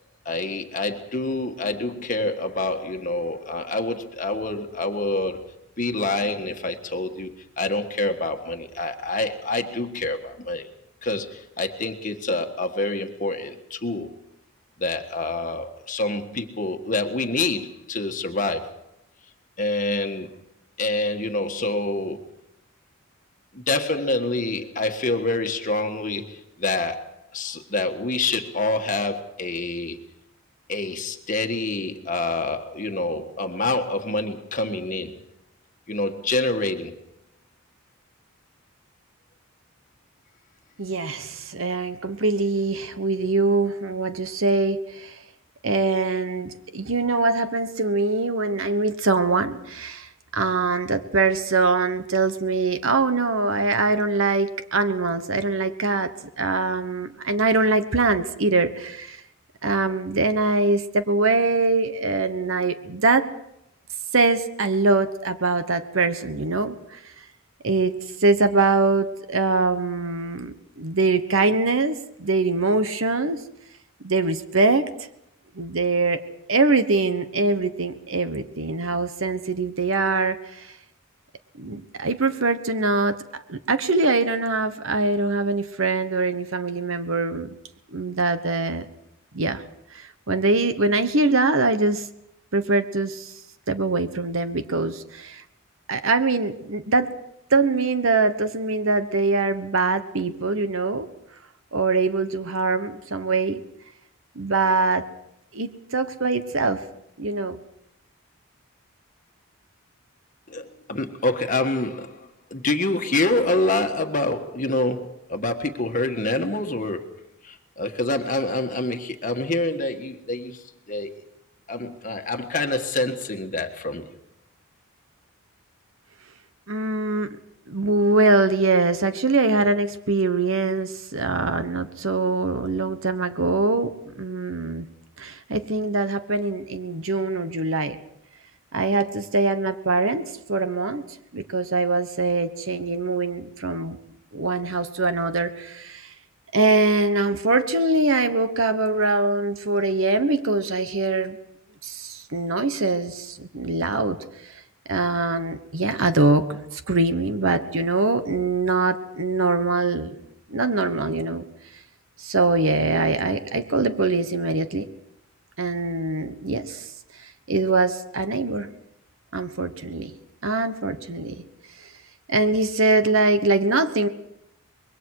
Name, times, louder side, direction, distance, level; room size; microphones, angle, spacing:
voice 1, 0.2-10.7 11.0-14.1 14.8-18.8 19.6-20.3 20.8-22.2 23.5-30.0 30.7-35.2 35.9-37.0 110.5-121.1 121.7-124.1, left 2 dB, 35° left, 1.5 m, -26 dB
voice 2, 40.8-45.2 45.6-56.1 56.4-59.2 59.6-63.3 64.1-67.0 67.6-67.9 68.2-73.4 74.0-74.9 75.5-76.2 76.5-80.7 81.6-87.5 87.9-88.9 89.3-89.6 89.9-92.0 92.5-93.3 93.7-95.4 95.9-97.1 97.5-101.1 101.7-103.6 104.3-105.0 105.5-106.8 107.2-107.6 126.7-127.4 127.7-134.9 135.2-138.0 138.7-141.0 141.3-144.0 144.3-146.1 146.5-151.4 151.8-154.2 154.9-160.1 160.5-161.4 162.2-164.9 165.6-166.8 167.5-168.7 169.3-170.1 170.4-171.4 172.3-174.1, right 3 dB, 70° right, 1.2 m, -23 dB
25.0 x 22.0 x 4.8 m
head